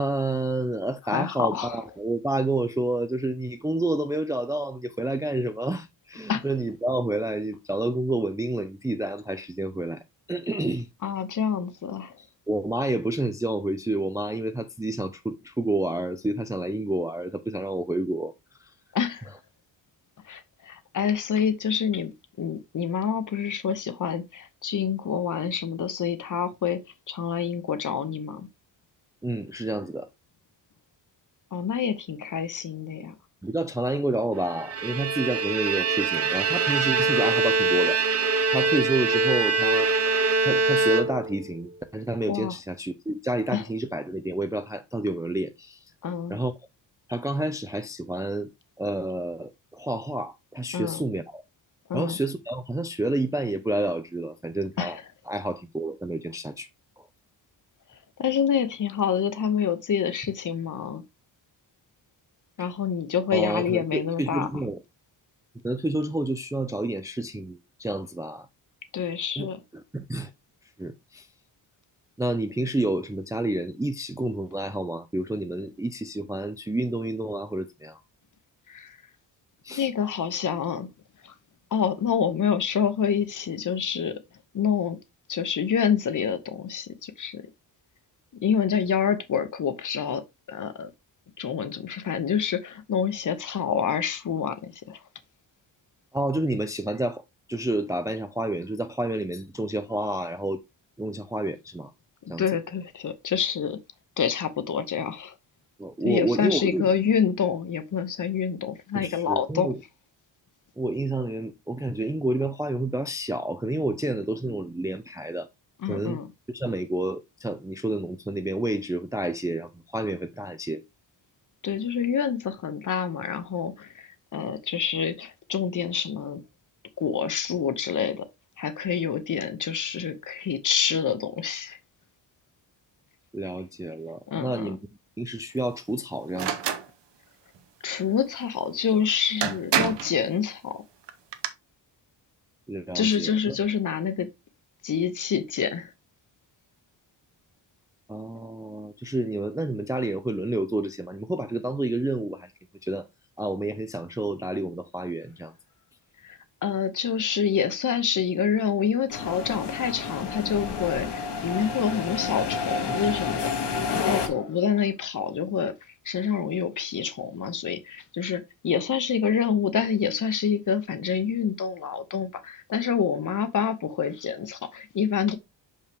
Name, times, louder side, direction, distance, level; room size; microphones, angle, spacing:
voice 1, 0.0-10.0 10.3-10.9 12.2-18.3 18.6-18.7 29.2-30.1 33.4-38.0 38.5-39.9 40.4-45.9 46.3-46.5 47.1-48.5 48.8-51.4 51.9-55.0 55.3-56.7 57.0-57.1 62.6-62.7 63.3-64.8 65.6-68.5 69.4-70.3 70.8-71.3 72.2-78.0 79.6-79.9 96.1-100.6 101.0-101.9 102.3-102.4 105.8-106.9 108.9-109.8 110.8-115.5 115.9-116.2 116.5-120.8 133.3-134.8 135.2-136.5 142.7-143.6 148.1-152.5 152.8-153.1 153.4-155.6, right 1 dB, 10° right, 0.4 m, -29 dB
voice 2, 1.1-1.8 6.3-6.5 11.0-12.1 18.9-19.3 20.2-22.1 22.4-26.8 27.1-28.5 31.5-33.1 42.3-42.5 43.5-43.6 46.0-46.4 50.7-51.0 51.9-52.2 54.8-55.0 58.2-61.0 62.6-64.5 68.9-69.6 78.7-79.0 79.7-80.9 81.2-81.3 81.7-84.2 84.5-85.0 85.3-87.4 88.4-90.2 90.5-90.9 91.4-95.0 102.4-103.8 104.2-105.3 106.0-109.7 115.8-116.3 121.6-126.4 127.0-128.3 128.6-131.8 134.3-134.7 137.8-140.8 142.9-144.3 144.8-145.9 156.2-165.7 166.0-175.4, left 7 dB, 45° left, 0.9 m, -27 dB
Bowed string instrument, 34.5-41.5, right 3 dB, 35° right, 0.8 m, -23 dB
sound 1, 136.3-136.9 138.9-139.0 139.4-140.1 141.1-141.5, right 9 dB, 70° right, 1.0 m, -26 dB
sound 2, 159.1-164.3, left 5 dB, 65° left, 1.5 m, -30 dB
6.4 x 5.5 x 3.5 m
wide cardioid pair, 160°, 43 cm